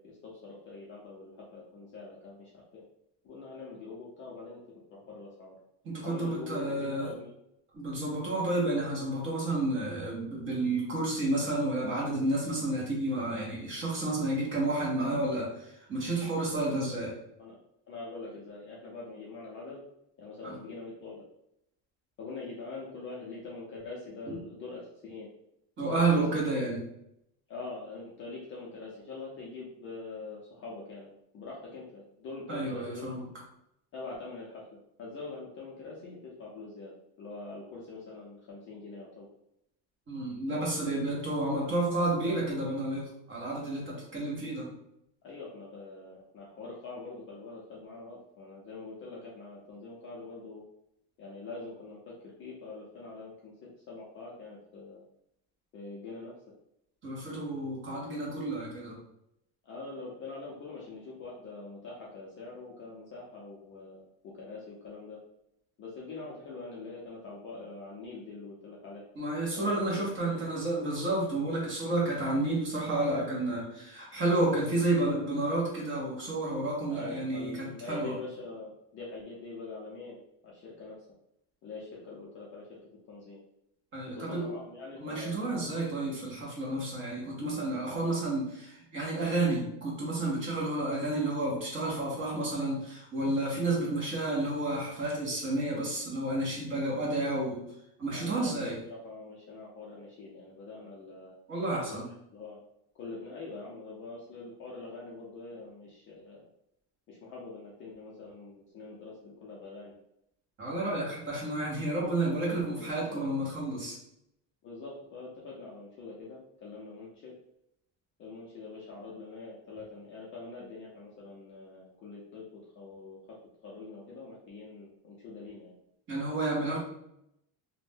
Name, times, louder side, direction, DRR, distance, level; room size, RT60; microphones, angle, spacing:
voice 1, 0.0-2.8 3.2-4.6 4.9-5.5 6.0-7.3 17.4-17.6 17.9-19.8 20.2-21.2 22.2-25.3 25.8-26.2 27.5-33.2 33.9-36.9 37.2-39.3 45.2-50.6 51.2-52.1 52.4-53.5 53.9-55.0 55.7-56.3 59.6-65.2 65.8-69.0 69.5-69.8 70.2-70.4 76.9-80.2 80.4-81.0 81.6-82.8 83.1-83.4 84.1-85.6 98.1-102.0 102.3-102.6 103.0-106.5 107.1-109.9 112.5-113.3 114.6-117.3 118.2-123.4 123.6-125.7, left 3 dB, 30° left, -5 dB, 0.4 m, -44 dB
voice 2, 5.8-7.1 7.7-17.1 20.4-20.5 24.3-24.4 25.8-26.8 32.5-33.2 40.1-44.7 57.0-59.0 69.2-78.1 83.9-84.5 85.0-97.6 98.0-98.8 101.5-102.0 110.6-114.0 126.1-126.8, right 2 dB, 30° right, -4 dB, 0.9 m, -31 dB
2.5 x 2.1 x 3.3 m, 0.78 s
cardioid pair, 165°, 42 cm